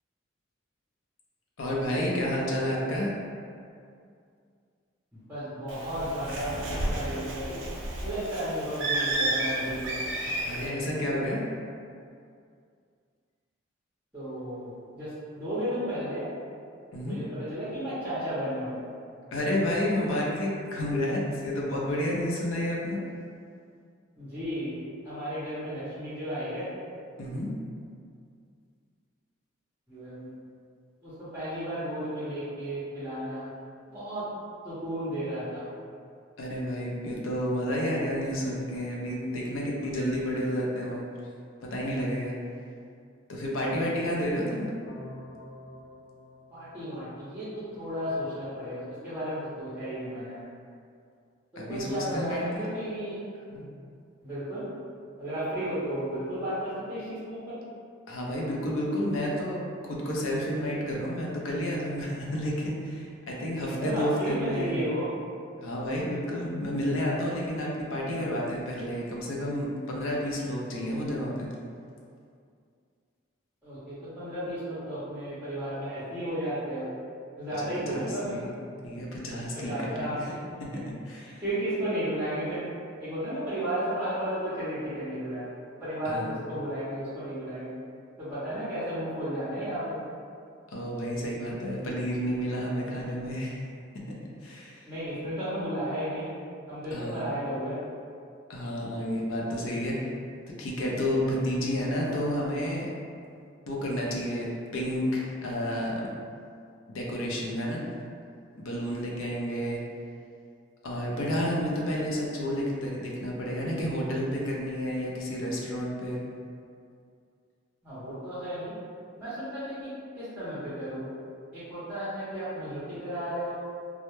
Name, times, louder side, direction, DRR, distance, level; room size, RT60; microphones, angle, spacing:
voice 1, 1.6-3.1 10.5-11.5 16.9-17.2 19.3-23.0 27.2-27.5 36.4-41.0 41.6-42.3 43.3-44.7 51.6-52.6 53.5-53.7 58.1-64.9 65.6-71.5 77.9-78.5 78.8-80.3 80.6-81.4 86.0-86.4 90.7-93.6 94.1-94.2 94.4-94.9 96.9-97.3 98.5-100.1 100.5-102.9 103.7-106.1 106.9-107.8 108.5-109.8 110.8-116.2, equal, 85° left, -3 dB, 0.5 m, -30 dB
voice 2, 5.3-7.6 8.0-9.9 14.1-16.3 17.0-18.9 24.2-24.8 25.0-26.7 29.9-30.3 31.0-33.5 33.9-34.2 34.6-35.7 46.5-50.4 51.5-53.2 54.2-54.6 55.2-57.6 63.6-65.1 73.6-76.9 77.4-78.3 79.5-80.3 81.4-82.6 83.0-85.5 85.8-87.7 88.2-90.0 94.9-96.3 96.7-97.8 117.8-118.7 119.2-119.9 120.2-121.1 121.5-123.6, equal, 10° right, -12 dB, 0.6 m, -33 dB
Bird, 5.7-10.7, right 1 dB, 70° right, 0.4 m, -31 dB
sound 1, 44.9-47.8, left 1 dB, 60° left, 0.8 m, -48 dB
2.1 x 2.0 x 3.0 m, 2.3 s
head